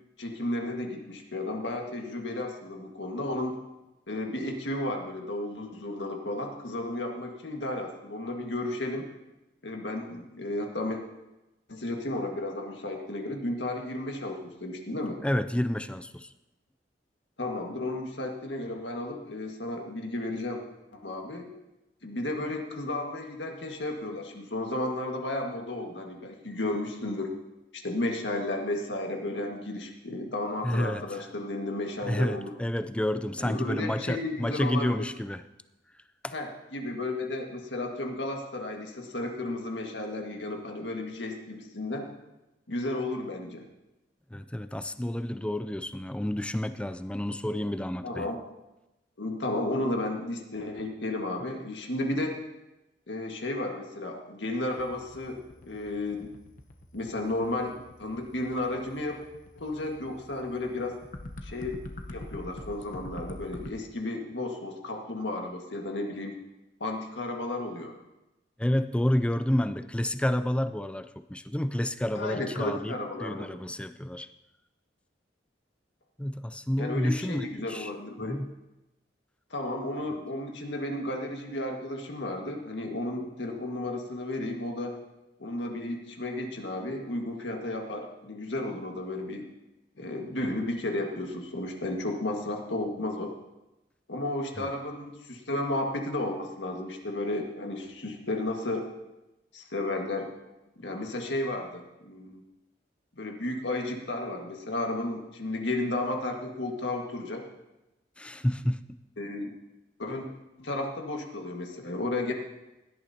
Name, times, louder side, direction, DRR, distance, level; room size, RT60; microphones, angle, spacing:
voice 1, 0.2-3.5 4.1-9.1 9.6-11.0 11.7-15.2 17.4-20.6 20.9-21.5 22.0-27.3 27.7-32.5 33.4-35.1 36.3-42.1 42.7-43.7 48.0-48.4 49.2-52.4 53.1-56.3 56.9-59.2 59.6-60.9 61.4-61.8 62.1-66.4 66.8-67.9 72.1-73.5 76.8-78.4 79.5-84.9 85.4-89.5 90.0-93.3 94.1-98.9 99.5-100.3 100.8-102.4 103.2-107.4 109.2-109.5 110.0-110.3 110.6-112.3, left 2 dB, 85° left, 2 dB, 1.7 m, -33 dB
voice 2, 15.2-16.3 30.6-31.0 32.0-35.4 36.2-36.3 44.3-48.3 68.6-74.3 76.2-77.9 78.2-78.6 94.6-94.7 108.2-108.8, left 1 dB, 5° left, 11 dB, 0.4 m, -30 dB
sound 1, 54.7-63.7, left 1 dB, 50° left, 1.0 m, -44 dB
17.0 x 12.0 x 2.8 m, 0.97 s
head